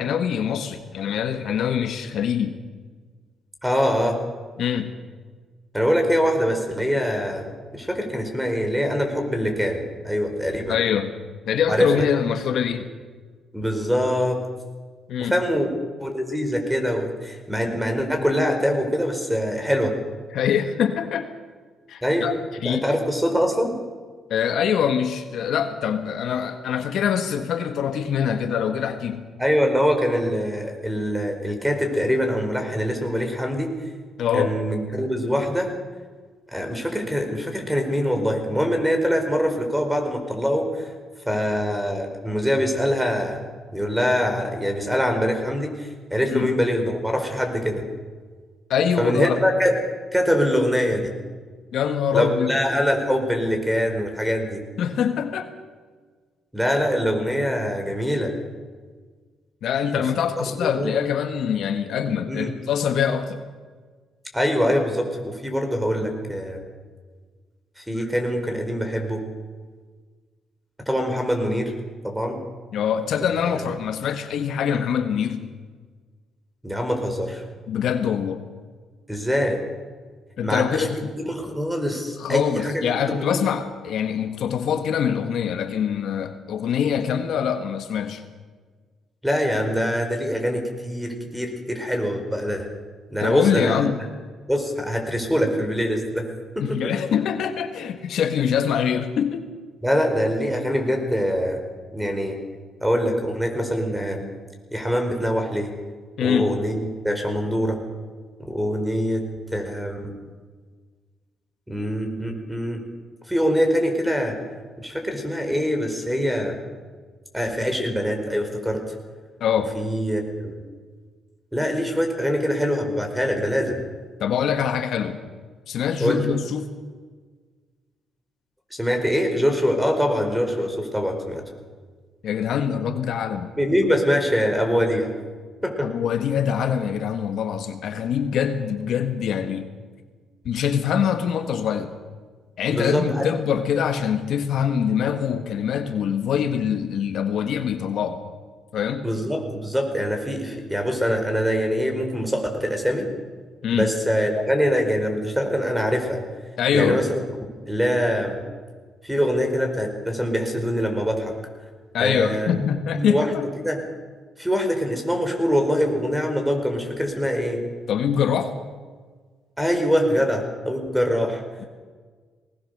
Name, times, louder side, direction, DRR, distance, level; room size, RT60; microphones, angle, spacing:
voice 1, 0.0-2.6 4.6-4.9 10.7-11.1 11.5-12.9 15.1-15.4 20.3-21.3 21.9-22.3 22.6-22.9 24.3-29.3 34.2-34.5 46.3-46.6 48.7-49.4 51.7-52.5 54.8-55.5 59.6-63.4 72.7-75.5 77.7-78.4 80.4-81.0 82.2-88.2 93.2-94.0 96.6-99.5 106.2-106.5 119.4-119.8 124.2-125.2 125.7-126.7 132.2-133.5 135.8-139.7 140.5-141.9 142.6-148.2 148.7-149.1 153.6-153.9 156.6-157.0 161.9-163.4 167.9-168.5, left 8 dB, 70° left, 7 dB, 1.6 m, -24 dB
voice 2, 3.6-4.2 5.7-10.8 11.7-11.9 13.5-14.4 15.2-15.7 16.0-20.0 22.0-22.3 22.6-23.8 29.4-33.7 34.3-35.7 36.5-40.9 41.3-43.4 43.7-47.8 49.0-49.7 50.1-51.1 52.1-54.6 56.5-58.3 60.6-60.9 62.3-62.5 64.3-66.6 67.8-69.2 70.9-71.7 72.0-72.4 76.6-77.4 79.1-79.6 80.4-80.9 81.2-83.4 89.2-92.7 93.1-93.8 94.5-96.3 96.5-96.9 99.8-101.6 101.9-102.4 102.8-104.3 104.7-105.7 106.2-107.8 108.4-109.2 109.5-110.1 111.7-112.8 113.3-114.4 114.8-116.6 117.3-118.8 119.7-120.6 121.5-123.8 126.0-126.3 128.7-131.4 133.5-135.1 135.6-135.9 142.7-143.3 149.0-153.1 153.7-156.2 156.7-157.2 157.7-158.4 159.0-161.3 162.0-162.6 162.9-163.3 163.6-163.8 164.4-167.6 169.6-171.4, equal, 5° right, 5 dB, 4.8 m, -24 dB
20.5 x 19.5 x 6.7 m, 1.5 s
cardioid pair, 90°, 0 cm